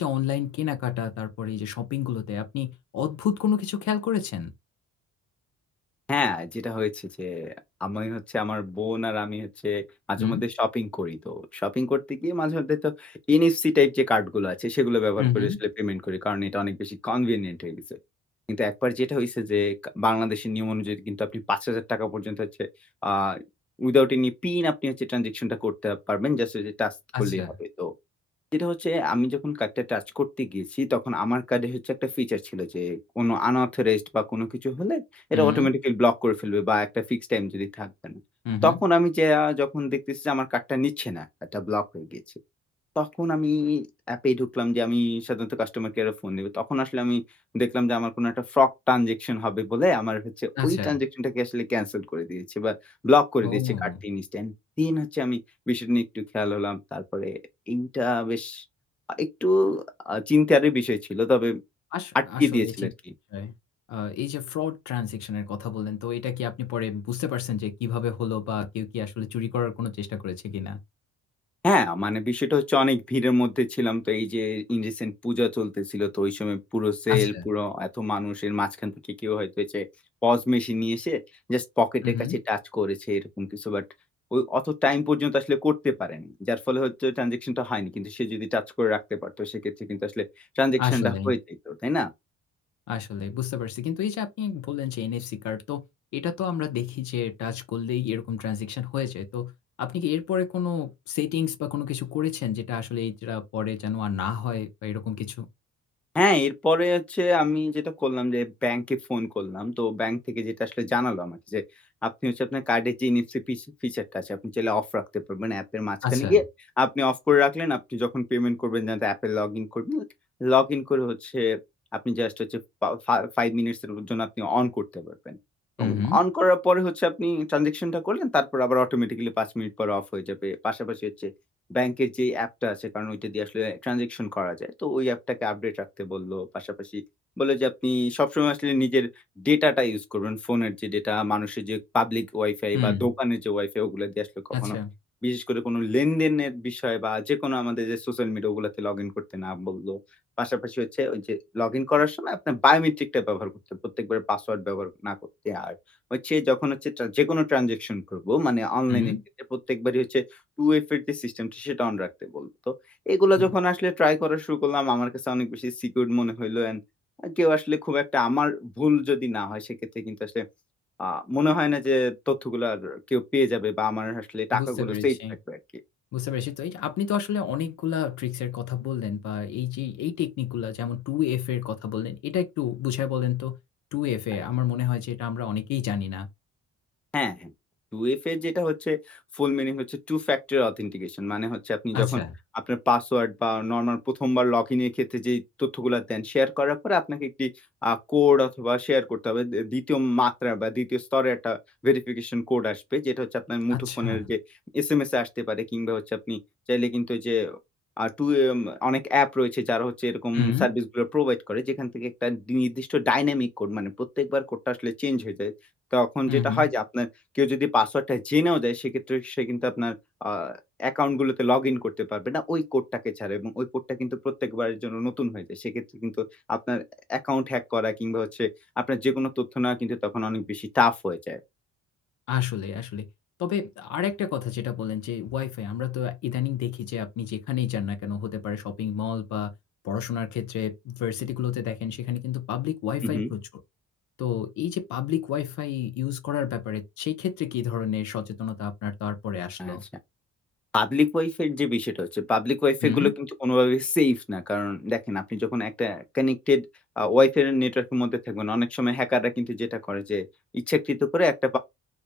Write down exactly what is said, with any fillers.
যে অনলাইন কেনাকাটা, তারপরে এই যে শপিং গুলোতে আপনি অদ্ভুত কোনো কিছু খেয়াল করেছেন? হ্যাঁ, যেটা হয়েছে যে আমি হচ্ছে আমার বোন আর আমি হচ্ছে হুম। মাঝেমধ্যে শপিং করি। তো শপিং করতে গিয়ে মাঝে মধ্যে তো এন এফ সি টাইপ যে কার্ড গুলো আছে সেগুলো ব্যবহার হুম, করে হুম। আসলে পেমেন্ট করি। কারণ এটা অনেক বেশি কনভিনিয়েন্ট হয়ে গেছে। কিন্তু একবার যেটা হইছে যে কা বাংলাদেশের নিয়ম অনুযায়ী কিন্তু আপনি পাঁচ হাজার টাকা পর্যন্ত হচ্ছে আ উইথআউট এনি পিন আপনি হচ্ছে ট্রান্সেকশন টা করতে পারবেন। জাস্ট ওই যে টাচ করলেই আচ্ছা। হবে। তো যেটা হচ্ছে আমি যখন কার্ডটা টাচ করতে গিয়েছি, তখন আমার কার্ডে হচ্ছে একটা ফিচার ছিল যে, কোন আনঅথরাইজড বা কোন কিছু হলে এটা হুম, অটোমেটিক্যালি ব্লক করে ফেলবে বা একটা ফিক্সড টাইম যদি থাকবে না। হুম, হুম। তখন আমি যেয়া যখন দেখতেছি যে আমার কার্ডটা নিচ্ছে না, কার্ডটা ব্লক হয়ে গিয়েছে। তখন আমি অ্যাপে ঢুকলাম যে আমি সাধারণত কাস্টমার কেয়ারে ফোন দিবো। তখন আসলে আমি দেখলাম যে আমার কোন একটা ফ্রড ট্রান্সেকশন হবে বলে আমার হচ্ছে ওই আচ্ছা। ট্রান্সেকশনটাকে আসলে ক্যানসেল করে দিয়েছে বা ব্লক করে দিয়েছে ও! কার্ডটি ইনস্ট্যান্ট। দেন হচ্ছে আমি বিষয়টা নিয়ে একটু খেয়াল হলাম। তারপরে এইটা বেশ আ একটু আ চিন্তারই বিষয় ছিল। তবে আস আটকিয়ে আসলে দিয়েছিল ঠিক আরকি। বিষয়। আ এই যে ফ্রড ট্রান্সেকশন এর কথা বললেন, তো এটা কি আপনি পরে বুঝতে পারছেন যে কিভাবে হলো বা কেউ কি আসলে চুরি করার কোনো চেষ্টা করেছে কিনা? হ্যাঁ, মানে বিষয়টা হচ্ছে অনেক ভিড়ের মধ্যে ছিলাম। তো এই যে ইন রিসেন্ট পূজা চলতেছিল। তো ওই সময় পুরো সেল, আচ্ছা। পুরো এত মানুষের মাঝখান থেকে কেউ হয়তো এসে পজ মেশিন নিয়ে এসে জাস্ট হুম, পকেটের হুম। কাছে টাচ করেছে এরকম কিছু। বাট ওই অত টাইম পর্যন্ত আসলে করতে পারেনি। যার ফলে হচ্ছে ট্রান্সেকশন টা হয়নি। কিন্তু সে যদি টাচ করে রাখতে পারত সেক্ষেত্রে কিন্তু আসলে ট্রান্সেকশন টা আসলেই। হয়ে যেত। তাই না? আসলে বুঝতে পারছি। কিন্তু এই যে আপনি বললেন যে এন এফ সি কার্ড, তো এটা তো আমরা দেখি যে টাচ করলেই এরকম ট্রান্সেকশন হয়ে যায়। তো আপনি কি এরপরে কোনো সেটিংস বা কোনো কিছু করেছেন যেটা আসলে এইটা পরে যেন আর না হয় বা এরকম কিছু? হ্যাঁ, এরপরে হচ্ছে আমি যেটা করলাম যে ব্যাংকে ফোন করলাম। তো ব্যাংক থেকে যেটা আসলে জানালো আমাকে যে, আপনি হচ্ছে আপনার কার্ডের যে এন এফ সি ফিচ ফিচারটা আছে আপনি চাইলে অফ রাখতে পারবেন। অ্যাপের মাঝখানে আচ্ছা। গিয়ে আপনি অফ করে রাখলেন। আপনি যখন পেমেন্ট করবেন জাস্ট অ্যাপে লগইন করবেন। লগইন করে হচ্ছে আপনি জাস্ট হচ্ছে পা ফা ফাইভ মিনিটস এর জন্য আপনি অন করতে পারবেন। এবং হুম, হুম। অন করার পরে হচ্ছে আপনি ট্রান্সেকশন টা করলেন। তারপর আবার অটোমেটিক্যালি পাঁচ মিনিট পরে অফ হয়ে যাবে। পাশাপাশি হচ্ছে ব্যাংকের যে অ্যাপটা আছে কারণ ওইটা দিয়ে আসলে ট্রান্সেকশন করা যায়। তো ওই অ্যাপটাকে আপডেট রাখতে বলল। পাশাপাশি বলল যে আপনি সবসময় আসলে নিজের ডেটাটা ইউস করবেন। ফোনের যে ডেটা, মানুষের যে পাবলিক ওয়াইফাই বা হুম। দোকানের যে ওয়াইফাই ওগুলা দিয়ে আসলে কখনো আচ্ছা। বিশেষ করে কোনো লেনদেনের বিষয় বা যেকোনো আমাদের যে সোশ্যাল মিডিয়া ওগুলাতে লগইন করতে না বলল। পাশাপাশি হচ্ছে ওই যে লগইন করার সময় আপনার বায়োমেট্রিকটা ব্যবহার করতে। প্রত্যেকবার পাসওয়ার্ড ব্যবহার না করতে। আর হচ্ছে যখন হচ্ছে ট্রা যেকোনো ট্রান্সেকশন করব মানে হুম, হুম। অনলাইনের ক্ষেত্রে প্রত্যেকবারই হচ্ছে টু এফ এর যে সিস্টেমটা সেটা অন রাখতে বলল। তো এগুলা হুম। যখন আসলে ট্রাই করা শুরু করলাম আমার কাছে অনেক বেশি সিকিউরড মনে হইলো অ্যান্ড আ কেউ আসলে খুব একটা আমার ভুল যদি না হয় সেক্ষেত্রে কিন্তু আসলে আ মনে হয় না যে তথ্যগুলো আর কেউ পেয়ে যাবে বা আমার আসলে বুঝতে টাকাগুলো সেফ পেরেছি। থাকবে আরকি। বুঝতে পেরেছি। তো এই আপনি তো আসলে অনেকগুলা ট্রিকস এর কথা বললেন বা এই যে এই টেকনিক গুলা যেমন টু এফ এর কথা বললেন, এটা একটু বুঝায় বলেন তো? টু এফ এ আমার মনে হয় যে এটা আমরা অনেকেই জানি না। হ্যাঁ, হ্যাঁ। টু এফ এর যেটা হচ্ছে ফুল মিনিং হচ্ছে টু ফ্যাক্টর অথেন্টিকেশন। মানে হচ্ছে আপনি যখন আচ্ছা। আপনার পাসওয়ার্ড বা নরমাল প্রথম বার লগইন এর ক্ষেত্রে যেই তথ্যগুলা দেন, শেয়ার করার পরে আপনাকে একটি আ কোড অথবা শেয়ার করতে হবে। দে দ্বিতীয় মাত্রা বা দ্বিতীয় স্তরের একটা ভেরিফিকেশন কোড আসবে। যেটা হচ্ছে আপনার আচ্ছা। মুঠোফোনের যে এস এম এস এ আসতে পারে কিংবা হচ্ছে আপনি চাইলে কিন্তু ওই যে আ টু এম অনেক অ্যাপ রয়েছে যারা হচ্ছে এরকম হুম। সার্ভিস গুলো প্রোভাইড করে। যেখান থেকে একটা নির্দিষ্ট ডায়নামিক কোড মানে প্রত্যেকবার কোডটা আসলে চেঞ্জ হয়ে যায়। তখন হুম, যেটা হুম। হয় যে আপনার কেউ যদি পাসওয়ার্ডটা জেনেও যায় সেক্ষেত্রে সে কিন্তু আপনার আ অ্যাকাউন্ট গুলোতে লগইন করতে পারবে না ওই কোডটাকে ছাড়া এবং ওই কোডটা কিন্তু প্রত্যেকবারের জন্য নতুন হয়ে যায়। সেক্ষেত্রে কিন্তু আপনার অ্যাকাউন্ট হ্যাক করা কিংবা হচ্ছে আপনার যেকোনো তথ্য নেওয়া কিন্তু তখন অনেক বেশি টাফ হয়ে যায়। আসলে, আসলে। তবে আরেকটা কথা যেটা বললেন যে ওয়াইফাই, আমরা তো ইদানিং দেখি যে আপনি যেখানেই যান না কেন, হতে পারে শপিং মল বা পড়াশোনার ক্ষেত্রে ভার্সিটি গুলোতে দেখেন সেখানে কিন্তু পাবলিক হু, ওয়াইফাই হু। প্রচুর। তো এই যে পাবলিক ওয়াইফাই ইউজ করার ব্যাপারে সেই ক্ষেত্রে কি ধরনের সচেতনতা আপনার তারপরে আসলো? আচ্ছা। পাবলিক ওয়াইফাই এর যে বিষয়টা হচ্ছে, পাবলিক ওয়াইফাই হুম, গুলো কিন্তু কোনভাবেই সেইফ না। কারণ দেখেন আপনি যখন একটা কানেক্টেড আ ওয়াইফাই এর নেটওয়ার্ক এর মধ্যে থাকবেন, অনেক সময় হ্যাকাররা কিন্তু যেটা করে যে ইচ্ছাকৃত করে একটা পা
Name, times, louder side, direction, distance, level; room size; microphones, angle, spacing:
voice 1, 0.0-4.5 10.2-10.4 15.2-15.6 27.1-27.5 35.3-35.7 38.4-38.8 50.6-50.9 53.4-54.0 61.9-62.9 63.3-63.5 63.9-70.8 77.1-77.4 82.0-82.4 90.8-91.3 92.9-95.8 96.1-99.5 99.8-105.5 116.0-116.4 125.8-126.2 142.7-143.1 144.5-144.9 158.9-159.2 163.4-163.5 174.5-175.3 176.1-183.6 183.9-186.3 191.9-192.3 203.7-204.2 210.3-210.7 216.3-216.7 232.3-233.1 233.4-239.5 239.8-243.4 244.2-249.8 252.8-253.1, left 10 dB, 70° left, 0.6 m, -29 dB
voice 2, 6.1-7.5 7.8-15.5 15.8-17.8 18.5-22.7 23.0-23.4 23.8-26.9 27.2-27.9 28.5-35.0 35.3-38.1 38.6-41.3 41.5-42.2 43.0-47.2 47.5-52.7 53.0-54.5 54.8-55.4 55.7-57.4 57.7-58.6 59.2-61.6 62.1-62.9 71.6-78.9 79.2-79.9 80.2-81.2 81.5-82.1 82.5-83.8 84.3-89.6 89.9-90.3 90.6-91.4 91.7-92.1 106.1-111.6 112.0-116.4 116.8-120.1 120.4-121.6 122.1-125.4 125.8-131.3 131.7-137.0 137.4-139.1 139.4-144.3 144.6-144.8 145.2-150.0 150.4-153.5 154.0-155.2 155.5-155.8 156.1-159.1 159.7-160.2 160.6-162.7 163.1-166.8 167.2-169.7 170.0-170.4 171.0-175.2 175.5-175.6 187.1-187.5 187.9-192.2 192.7-197.5 197.8-201.6 201.8-204.4 204.7-206.4 206.7-207.6 208.0-215.5 215.9-217.1 217.3-219.9 220.2-226.1 226.5-226.8 227.1-228.5 228.9-231.4 243.0-243.3 249.6-249.8 250.7-256.6 257.0-260.3 260.5-261.6, left 3 dB, 5° left, 0.3 m, -25 dB
2.3 x 2.0 x 2.8 m
cardioid pair, 90°, 30 cm